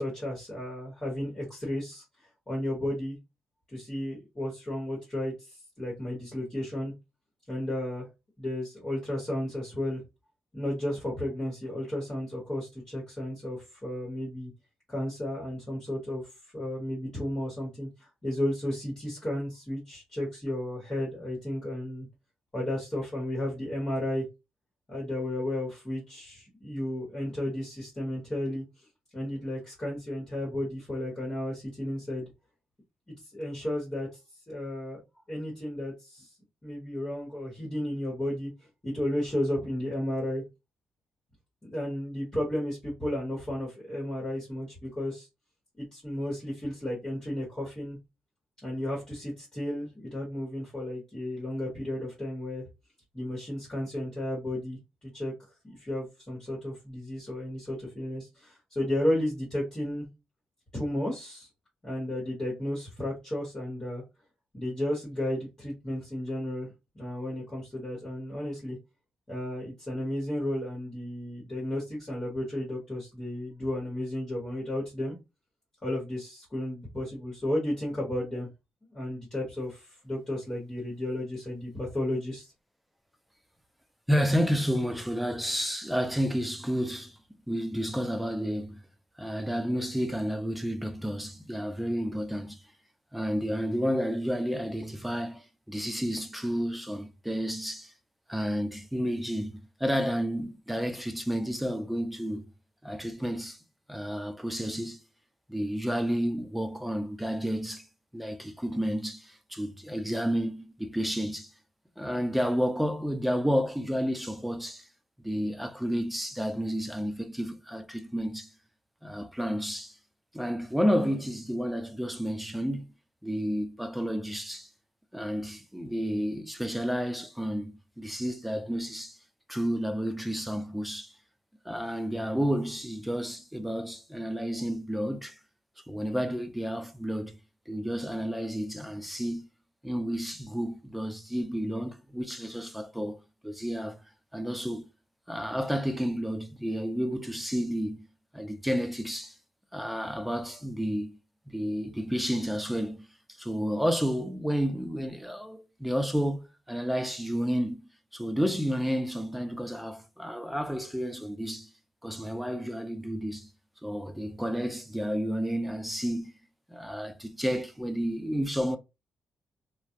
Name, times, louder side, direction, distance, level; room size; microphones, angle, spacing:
voice 1, 0.0-2.0 2.5-3.2 3.7-6.9 7.5-8.1 8.4-10.0 10.5-14.5 14.9-16.3 16.5-22.1 22.5-24.3 24.9-28.6 29.1-32.3 33.1-34.1 34.5-35.0 35.3-36.3 36.6-38.5 38.8-40.4 41.6-45.3 45.8-48.0 48.6-52.6 53.1-54.8 55.1-55.3 55.6-60.1 60.7-61.5 61.8-64.0 64.5-68.8 69.3-75.1 75.8-78.5 78.9-82.5, left 1 dB, 20° left, 1.0 m, -33 dB
voice 2, 84.1-87.2 87.5-88.8 89.2-92.6 93.1-97.9 98.3-102.4 102.8-103.6 103.9-105.0 105.5-107.9 108.1-111.5 112.0-114.9 115.2-118.5 119.0-120.0 120.3-122.9 123.2-124.7 125.1-129.2 129.5-131.1 131.7-135.4 135.9-137.4 137.7-139.5 139.8-144.0 144.3-144.9 145.3-148.1 148.3-149.4 149.7-151.2 151.5-153.1 153.4-161.7 162.0-163.5 163.8-166.3 166.7-168.8, equal, 5° right, 0.3 m, -31 dB
2.3 x 2.0 x 2.7 m
cardioid pair, 130°, 3 cm